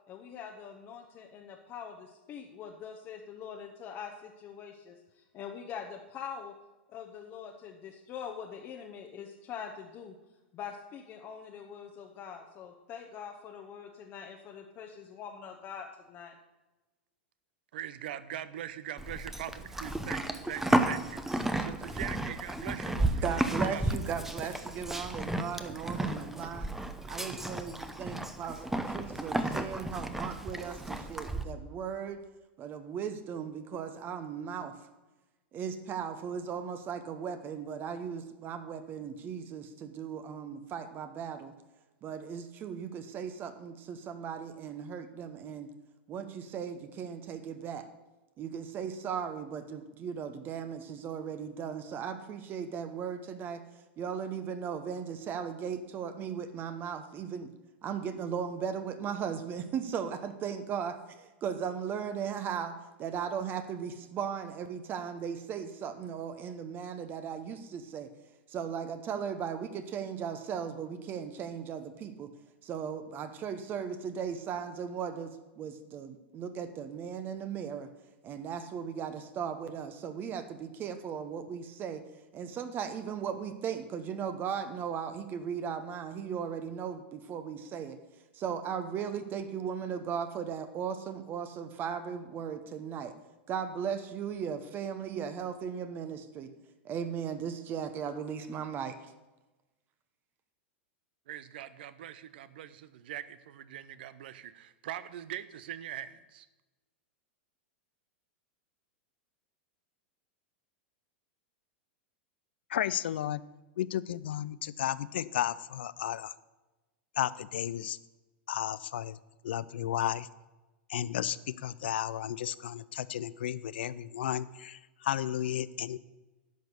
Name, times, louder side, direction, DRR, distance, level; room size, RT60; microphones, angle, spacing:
voice 1, 0.1-6.5 6.9-10.2 10.5-16.4, left 7 dB, 35° left, 2 dB, 1.0 m, -44 dB
voice 2, 17.7-23.8 101.3-106.5, right 11 dB, 60° right, 15 dB, 0.6 m, -42 dB
Livestock farm animals working animals, 19.0-31.4, right 1 dB, 5° right, 0.8 m, -33 dB
voice 3, 23.2-26.7 27.0-32.2 32.6-34.8 35.5-41.5 42.0-45.7 46.1-47.9 48.4-53.6 54.0-57.5 57.8-68.1 68.5-72.3 72.6-77.9 78.2-82.0 82.3-88.0 88.3-93.1 93.5-96.5 96.8-99.1, right 7 dB, 35° right, 9 dB, 0.9 m, -37 dB
voice 4, 112.7-113.4 113.8-116.3 117.2-118.0 118.5-119.2 119.4-120.3 120.9-126.0, left 11 dB, 70° left, 18 dB, 0.4 m, -33 dB
10.5 x 6.1 x 6.7 m, 1.1 s
figure-of-eight pair, 95°, 6 cm